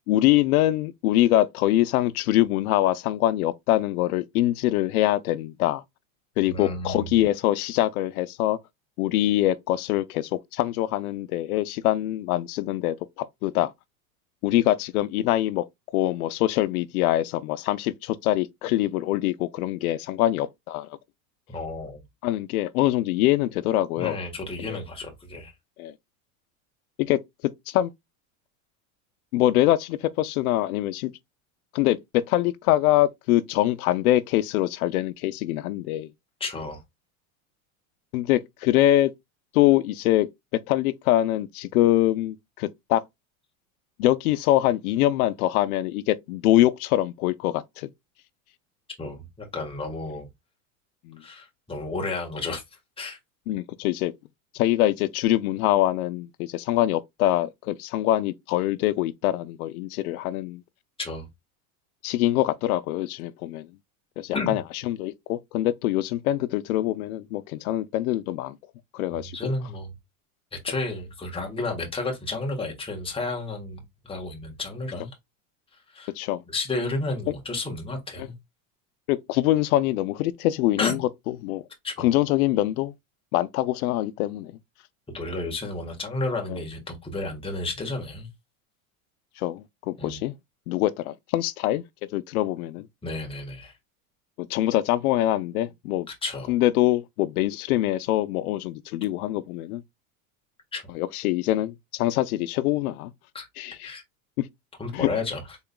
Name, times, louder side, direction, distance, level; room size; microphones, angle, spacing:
voice 1, 0.1-5.8 6.4-8.6 9.0-13.7 14.4-15.6 15.9-20.9 22.2-24.2 24.6-24.8 25.8-25.9 27.0-27.2 27.7-27.9 29.3-31.1 31.7-36.1 38.1-39.1 39.5-40.3 40.5-43.0 44.0-47.9 51.1-51.2 53.5-54.1 54.5-60.6 62.0-63.7 64.2-68.6 68.9-69.5 76.2-76.4 77.3-77.4 78.2-78.3 79.1-81.0 81.3-81.6 82.0-82.9 83.3-84.5 86.5-86.6 89.4-90.3 90.7-91.8 92.1-92.9 94.4-96.1 96.5-99.8 100.9-103.1 103.6-103.9 104.4-104.5 104.9-105.1, left 14 dB, 85° left, 0.6 m, -24 dB
voice 2, 6.5-7.3 21.5-22.0 24.0-25.5 36.4-36.8 49.0-50.3 51.2-52.6 53.0-53.2 61.0-61.3 64.3-64.6 69.1-69.9 70.6-75.1 75.9-76.1 76.5-78.4 80.8-81.0 81.8-82.1 85.1-88.3 90.0-90.2 93.0-93.7 96.2-96.5 100.7-100.8 103.3-103.5 103.8-104.0 104.8-105.4, left 2 dB, 10° left, 1.4 m, -32 dB
3.9 x 3.6 x 2.2 m
supercardioid pair, 125°, 43 cm